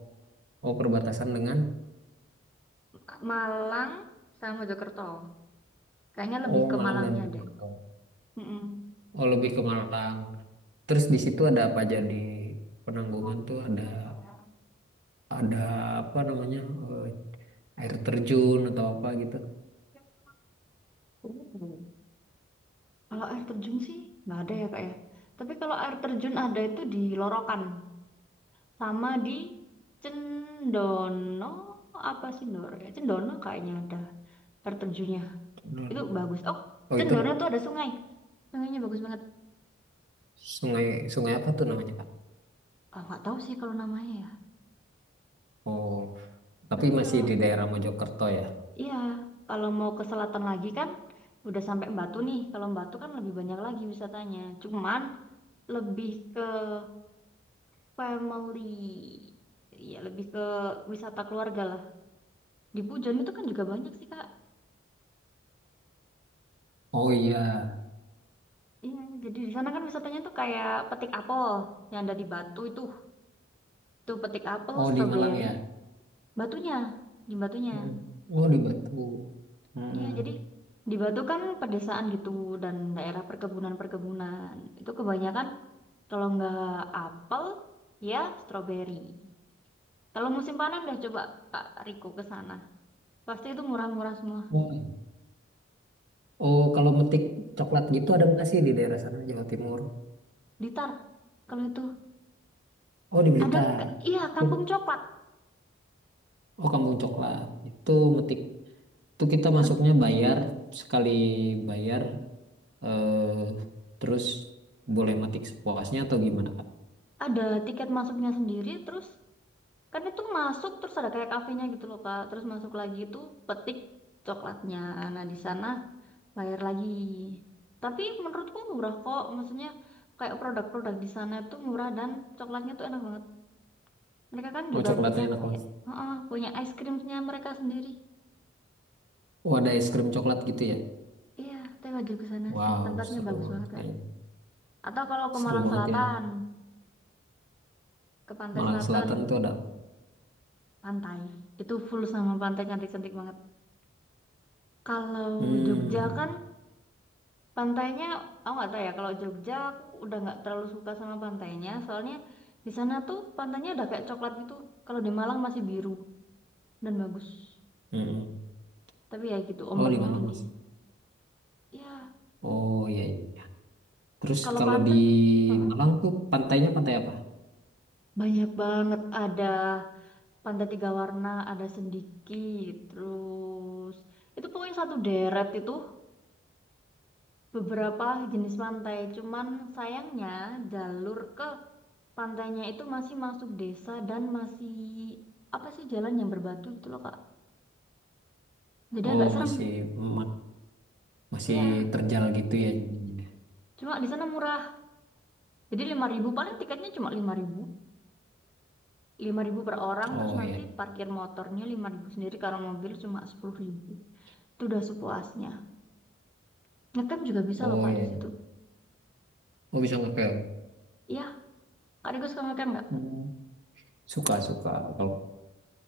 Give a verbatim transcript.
Oh, perbatasan dengan Malang sama Mojokerto. Kayaknya lebih oh, ke Malang Malangnya deh. Mm-mm. Oh, lebih ke Malang. Terus di situ ada apa aja di Penanggungan tuh ada ada apa namanya eh, air terjun atau apa gitu? Oh. Kalau air terjun sih nggak ada ya kak ya. Tapi kalau air terjun ada itu di Lorokan sama di Cendono apa sih Ndor? Ya Cendono kayaknya ada air terjunnya. Itu bagus. Oh, Oh itu Cendono tuh ada sungai. Sungainya bagus banget. sungai sungai apa tuh namanya Kak? Ah, nggak tahu sih kalau namanya ya. Oh, tapi Tapi masih di kalau daerah Mojokerto ya? iya, kalau mau ke selatan lagi kan udah sampai Batu nih. Kalau Batu kan lebih banyak lagi wisatanya. Cuman lebih ke family, ya lebih ke wisata keluarga lah. Di Pujon itu kan juga banyak sih kak. Oh iya, Iya, jadi di sana kan wisatanya tuh kayak petik apel yang ada di Batu itu. Tuh petik apel, oh di Malang strawberry, ya? batunya, di batunya. Hmm. Oh di Batu. Iya, jadi Hmm. di Batu kan pedesaan gitu dan daerah perkebunan-perkebunan. Itu kebanyakan kalau nggak apel, ya stroberi. Kalau musim panen deh coba Kak Riko ke sana. Pasti itu murah-murah semua. Oh, oh kalau metik coklat gitu ada nggak sih di daerah sana Jawa Timur? Blitar, kalau itu Oh di ada, Blitar. iya kampung Oh, coklat. oh Kampung Coklat. Itu metik itu kita Kam- masuknya bayar sekali bayar eh, terus boleh metik sepuasnya atau gimana Kak? Ada tiket masuknya sendiri, terus kan itu masuk terus ada kayak kafenya gitu loh Kak. Terus masuk lagi itu petik coklatnya. Nah di sana bayar lagi. Tapi menurutku murah kok. Maksudnya kayak produk-produk di sana tuh murah dan coklatnya tuh enak banget. Mereka kan Oh juga coklatnya punya enak kayak, banget. heeh, punya ice creamnya mereka sendiri. Oh ada es krim coklat gitu ya? Iya, kita wajib ke sana sih. Wow Tempatnya seru bagus banget banget Kak. kayaknya. Atau kalau ke Seru Malang banget ya. Selatan, ke Pantai Malang Selatan, Selatan tuh ada. pantai. Itu full sama pantai cantik-cantik banget. Kalau Jogja kan Hmm. pantainya, aku nggak tahu ya. Kalau Jogja aku udah nggak terlalu suka sama pantainya, soalnya di sana tuh pantainya udah kayak coklat gitu. Kalau di Malang masih biru dan bagus. Hmm. Tapi ya gitu, Oh di ombaknya mana tinggi. Mas? Ya, Oh iya iya. Terus kalau kalau di pantai, heeh, Malang tuh pantainya pantai apa? banyak banget. Ada pantai tiga warna, ada Sendiki, terus itu pokoknya satu deret itu beberapa jenis pantai. Cuman sayangnya jalur ke pantainya itu masih masuk desa dan masih apa sih jalan yang berbatu itu loh Kak. Jadi Oh agak serem. masih ma- masih Ya, terjal gitu ya. cuma di sana murah. Jadi lima ribu paling tiketnya cuma lima ribu. lima ribu per orang, terus Oh nanti iya. parkir motornya lima ribu sendiri, kalau mobil cuma sepuluh ribu. Itu udah sepuasnya. Ngecamp juga bisa loh Oh Kak di iya. situ. Oh bisa ngepel. Iya, Kak Riko suka ngecamp nggak? Hmm. Suka suka kalau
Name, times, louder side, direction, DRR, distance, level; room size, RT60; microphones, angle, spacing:
voice 1, 0.6-1.7 6.4-7.8 9.1-10.4 10.9-12.5 12.9-14.1 15.3-17.1 17.8-19.4 35.6-36.1 36.9-37.2 40.4-41.9 45.7-46.3 46.7-48.5 66.9-67.8 74.7-75.6 77.7-78.0 78.3-79.3 79.7-80.2 94.5-94.9 96.4-99.9 103.1-103.9 104.4-104.5 106.6-108.4 109.2-112.2 112.8-113.7 114.0-114.5 114.9-116.5 134.7-135.6 139.4-140.8 142.5-143.0 143.3-144.0 145.5-146.0 148.5-149.6 155.4-156.1 167.9-168.4 169.7-170.3 172.4-173.5 174.2-177.2 199.0-200.3 201.3-203.3 210.1-210.6 217.6-218.2 219.7-220.5 222.9-223.3 224.1-225.1, right 1 dB, 60° right, 5 dB, 1.2 m, -26 dB
voice 2, 3.1-4.0 4.4-5.3 6.2-7.5 8.4-8.8 13.2-13.8 14.2-14.6 21.2-21.9 23.1-25.0 25.4-27.8 28.8-29.5 30.0-34.1 34.6-35.4 35.9-36.6 37.0-38.0 38.5-39.2 42.9-44.4 46.8-47.3 48.8-51.0 51.4-55.1 55.7-56.9 58.0-59.3 59.7-61.9 62.7-64.3 68.8-73.0 74.1-75.6 76.4-77.0 77.3-78.0 79.9-80.4 80.9-85.5 86.1-87.6 88.0-89.1 90.1-92.7 93.3-94.5 100.6-101.0 101.5-101.9 103.4-103.6 104.0-105.0 109.6-109.7 117.2-119.1 119.9-123.8 124.2-125.8 126.4-127.4 127.8-129.7 130.2-133.3 134.3-135.6 135.9-137.9 141.4-143.8 144.8-146.5 148.3-149.3 150.8-153.3 154.9-156.4 157.6-162.2 162.6-166.0 166.8-167.5 169.1-170.5 171.7-172.1 174.4-175.0 175.5-175.7 178.2-179.9 180.4-184.0 184.4-185.9 187.5-191.6 192.2-195.2 195.5-197.2 198.9-199.6 201.5-201.8 203.8-204.7 205.7-207.7 209.2-214.0 214.6-215.6 216.9-218.4 221.1-221.4 222.0-222.8, equal, 5° left, 3 dB, 0.7 m, -33 dB
12.5 x 10.5 x 3.6 m, 1.0 s
head